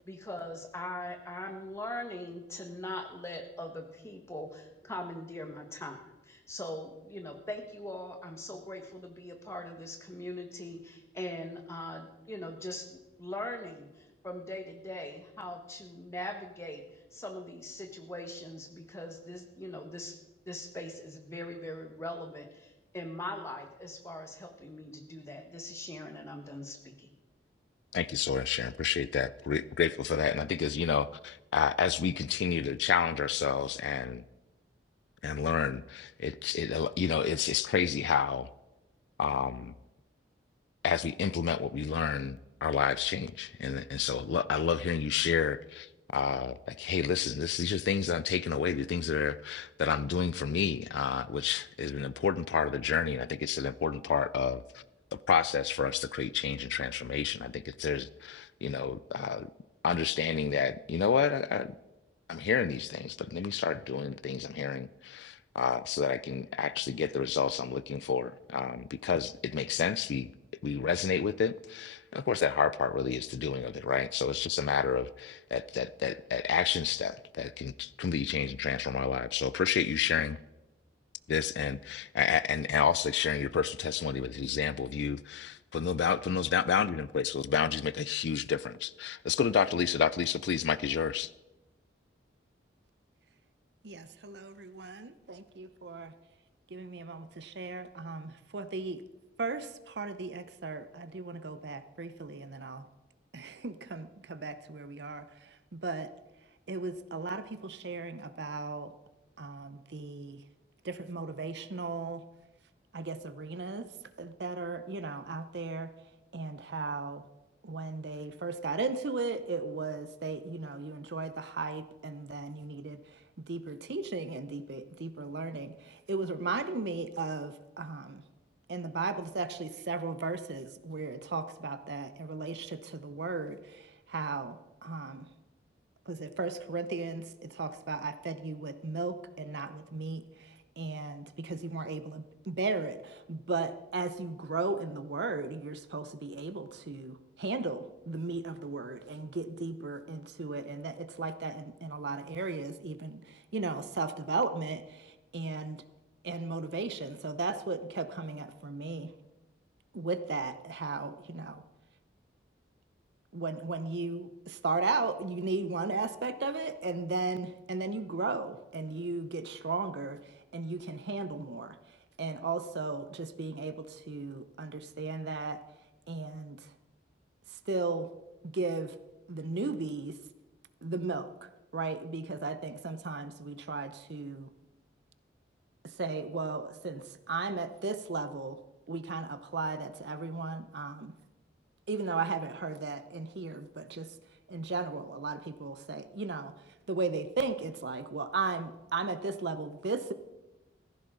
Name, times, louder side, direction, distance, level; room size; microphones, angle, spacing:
voice 1, 0.0-20.2 20.5-27.1, left 1 dB, 15° left, 1.4 m, -41 dB
voice 2, 27.9-34.2 35.2-38.5 39.2-39.7 40.8-54.8 55.1-59.5 59.8-61.7 62.3-70.3 70.6-80.4 81.3-91.3, left 7 dB, 75° left, 0.3 m, -30 dB
voice 3, 93.8-96.1 96.7-99.0 99.4-102.9 103.3-106.1 106.7-109.0 109.4-110.4 110.8-112.2 112.9-113.9 114.2-115.9 116.3-117.2 117.6-128.2 128.7-135.3 136.1-155.8 156.2-159.1 159.9-161.6 163.3-171.8 172.2-175.6 176.1-176.7 177.5-178.1 178.4-179.0 179.3-180.2 180.8-184.5 185.8-188.6 188.9-191.1 191.9-194.1 194.5-196.5 196.9-200.1, right 3 dB, 70° right, 0.7 m, -36 dB
15.5 x 14.5 x 3.9 m
head